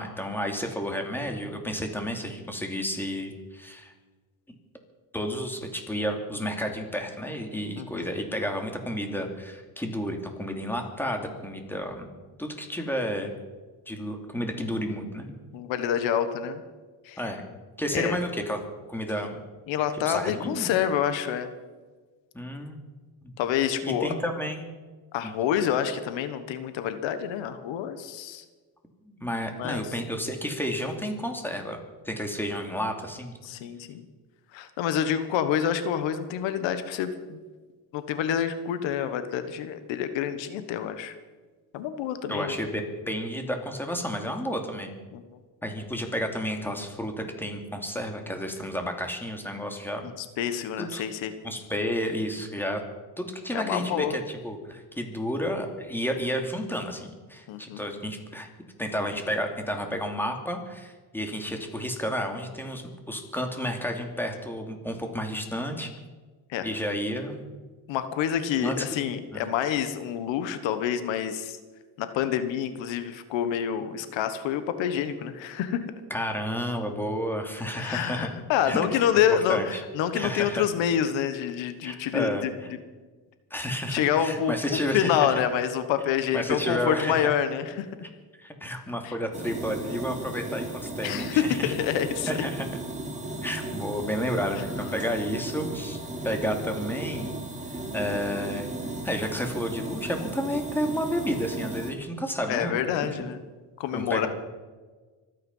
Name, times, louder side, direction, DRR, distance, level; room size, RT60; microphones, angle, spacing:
voice 1, 0.0-3.9 5.1-12.1 12.4-13.3 13.9-15.3 17.2-17.4 17.8-18.6 18.9-19.4 20.1-20.7 22.3-22.8 23.2-23.3 23.8-24.7 25.2-25.3 29.0-31.8 32.0-33.3 42.3-44.9 45.6-50.1 50.8-51.0 51.4-52.8 53.2-58.5 58.8-65.9 66.6-67.4 68.6-68.9 69.3-69.4 76.1-78.3 78.7-79.0 79.5-79.8 80.1-80.6 81.8-82.5 83.5-85.4 86.3-87.3 88.4-91.6 92.3-92.7 93.4-97.4 97.9-98.7 99.0-102.9 103.9-104.3, equal, 5° left, 4 dB, 2.7 m, -31 dB
voice 2, 7.8-8.1 15.5-16.6 17.0-17.2 17.9-18.2 19.7-21.5 23.4-24.1 25.1-28.4 29.6-29.9 33.4-34.0 34.5-37.4 37.9-41.1 41.7-42.5 45.1-45.2 50.0-51.3 53.5-54.2 57.5-57.8 66.5-66.7 67.9-71.6 72.0-75.9 77.7-82.5 83.9-87.9 89.0-89.1 91.0-92.5 94.5-94.6 102.5-103.4 103.8-104.3, left 9 dB, 80° left, 10 dB, 1.3 m, -27 dB
sound 1, 89.3-101.9, right 2 dB, 15° right, 3.5 m, -36 dB
25.0 x 9.2 x 5.5 m, 1.3 s
cardioid pair, 110°, 44 cm